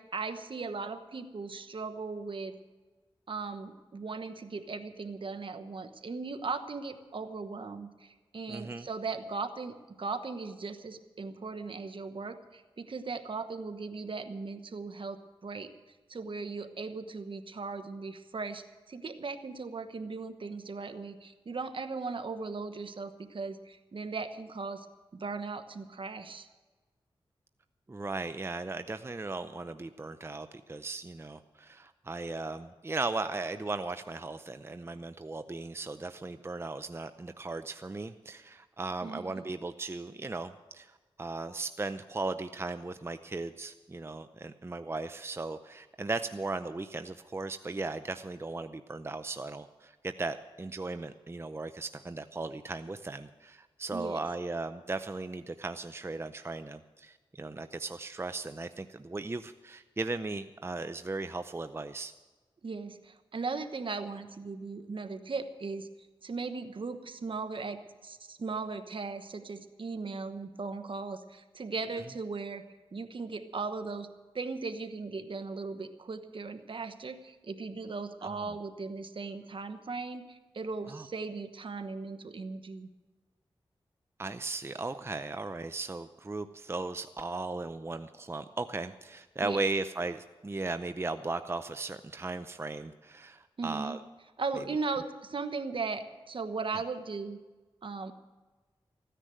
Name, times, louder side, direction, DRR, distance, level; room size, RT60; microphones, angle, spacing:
voice 1, 0.0-2.5 3.3-15.7 16.1-24.9 25.1-26.5 39.0-39.4 53.9-54.2 62.6-65.9 66.2-72.6 72.9-74.1 74.3-82.9 89.4-89.6 93.6-94.0 94.4-97.4 97.8-98.1, right 4 dB, 60° right, 9 dB, 1.1 m, -38 dB
voice 2, 8.5-8.9 27.9-62.1 78.2-78.6 80.9-81.1 84.2-94.0 94.6-94.7, right 3 dB, 25° right, 10 dB, 0.6 m, -37 dB
15.0 x 10.0 x 7.7 m, 1.3 s
cardioid pair, 60°, 10 cm